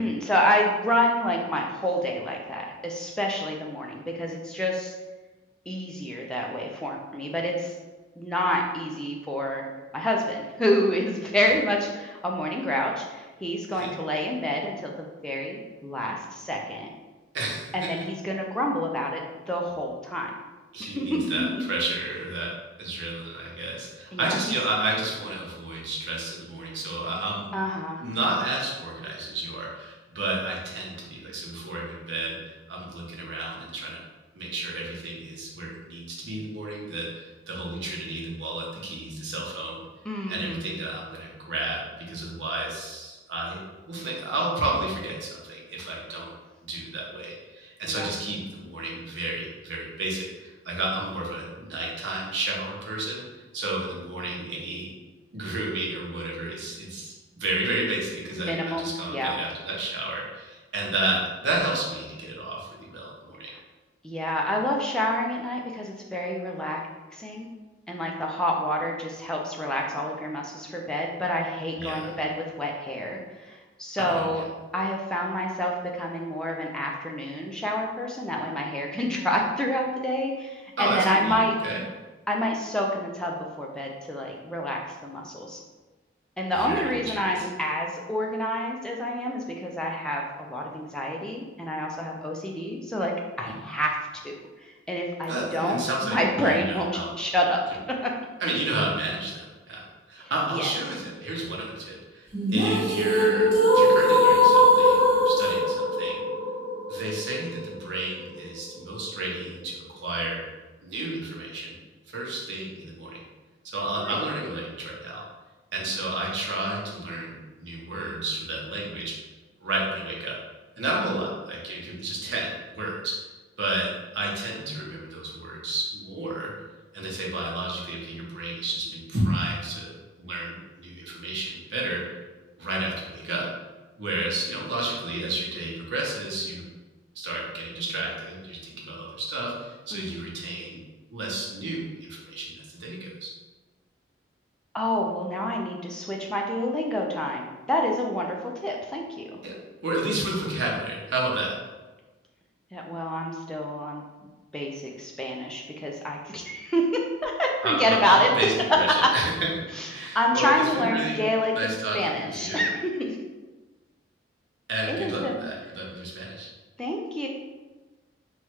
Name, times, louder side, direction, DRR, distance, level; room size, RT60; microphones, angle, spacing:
voice 1, 0.0-4.9 5.7-7.7 8.2-9.6 9.9-16.9 17.7-20.3 20.8-21.6 24.1-24.6 27.5-28.0 40.1-40.6 47.8-48.1 58.4-59.3 64.0-66.8 67.1-67.5 67.9-74.4 74.7-81.5 82.3-85.6 86.4-93.9 94.2-94.4 94.6-98.1 100.2-100.7 114.0-114.3 139.9-140.2 144.7-149.4 152.7-154.0 154.5-158.3 159.0-159.1 159.8-163.2 164.9-165.4 166.8-167.3, left 1 dB, 5° left, -1 dB, 0.3 m, -28 dB
voice 2, 17.3-18.1 20.7-22.5 22.8-27.5 28.0-34.0 34.3-39.8 40.3-46.3 46.6-54.9 55.3-63.5 71.7-72.1 74.0-74.4 80.8-81.8 86.5-87.5 93.4-93.6 95.3-97.1 98.4-106.2 106.9-110.4 110.8-111.7 112.1-113.2 113.6-115.2 115.7-119.1 119.6-120.4 120.8-123.3 123.6-126.5 126.9-129.9 130.2-132.0 132.6-133.5 134.0-136.6 137.1-140.8 141.1-143.3 149.4-149.6 149.8-151.5 157.6-161.2 161.5-162.6 164.7-166.5, right 2 dB, 90° right, -2 dB, 0.7 m, -31 dB
sound 1, 102.3-108.3, equal, 50° right, 0.9 m, -21 dB
3.1 x 2.3 x 2.9 m, 1.2 s
head